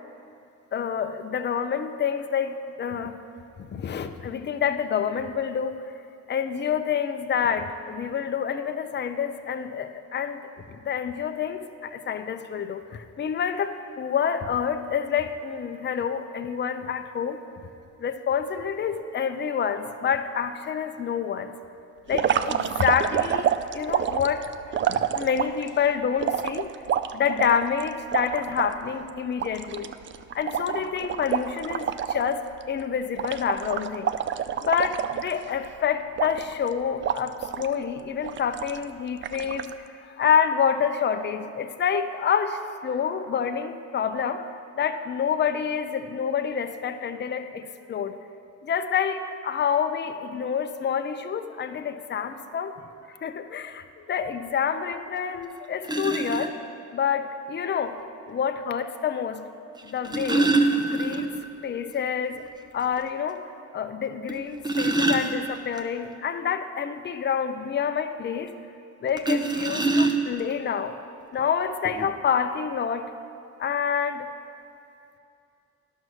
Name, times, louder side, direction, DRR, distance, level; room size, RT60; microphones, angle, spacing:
voice 1, 0.7-3.2 3.6-5.8 6.3-17.4 18.0-21.5 22.1-26.7 27.1-29.9 30.3-34.1 34.6-48.2 48.6-52.7 53.1-56.6 56.9-58.0 58.3-59.4 59.8-60.5 60.9-61.4 61.6-62.4 62.7-68.5 69.0-71.0 71.3-73.1 73.6-74.3, left 7 dB, 35° left, 8 dB, 0.6 m, -28 dB
sound 1, 22.1-25.7 26.2-28.7 29.1-29.2 29.4-32.3 32.6-32.8 33.2-35.7 36.2-36.7 37.0-37.7 38.2-38.8 39.2-39.7, right 9 dB, 40° right, 0.4 m, -28 dB
sound 2, 55.2-55.3 55.8-56.5 57.9-58.0 59.8-61.5 61.8-61.9 62.4-62.5 63.0-63.1 64.3-65.8 69.2-70.5 71.4-71.5 71.8-72.1, right 2 dB, 15° right, 0.7 m, -24 dB
11.0 x 6.4 x 6.3 m, 2.6 s
cardioid pair, 90°, 30 cm